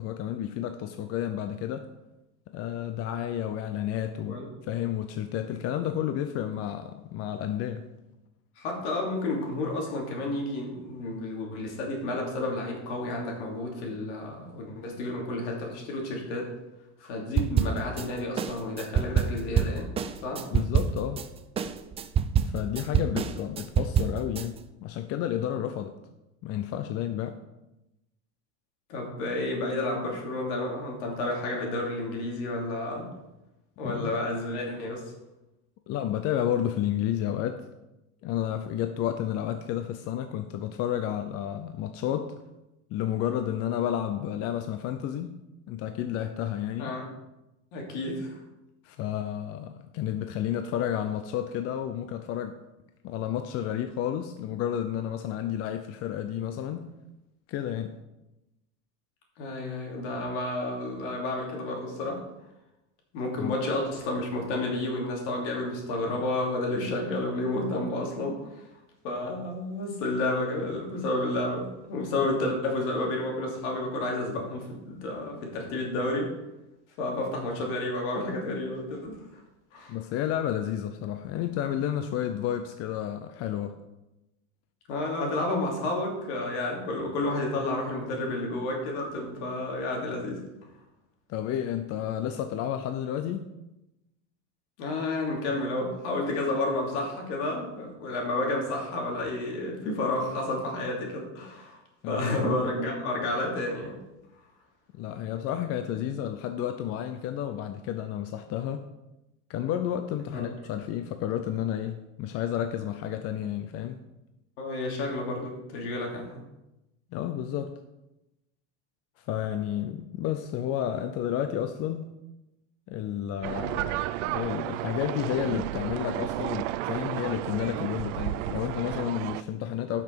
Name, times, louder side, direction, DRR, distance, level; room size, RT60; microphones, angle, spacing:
voice 1, 0.0-1.9 2.5-4.4 4.7-7.8 20.5-21.2 22.4-25.9 26.4-27.4 33.8-34.1 35.9-37.7 38.2-42.3 42.9-45.3 45.7-46.9 48.8-52.6 53.0-56.9 57.5-58.0 63.4-63.6 79.9-83.8 91.3-93.5 102.0-102.3 104.9-108.8 109.5-114.0 117.1-117.7 119.2-122.1 122.9-124.0 124.3-130.0, left 10 dB, 40° left, 8 dB, 0.6 m, -31 dB
voice 2, 8.6-16.5 17.0-19.9 20.2-20.4 28.9-33.1 33.8-35.1 46.8-47.1 47.7-48.4 59.4-62.2 63.1-68.4 69.0-76.3 77.0-79.2 79.7-80.0 84.9-90.4 94.8-101.8 102.1-103.9 110.3-110.5 114.6-116.4, left 2 dB, 75° left, 0 dB, 2.9 m, -31 dB
sound 1, 17.4-18.0 18.4-21.2 21.6-24.4, right 7 dB, 15° right, 0.4 m, -26 dB
sound 2, 123.4-129.4, right 15 dB, 90° right, 0.5 m, -32 dB
12.0 x 6.0 x 4.7 m, 0.96 s
supercardioid pair, 140°, 35 cm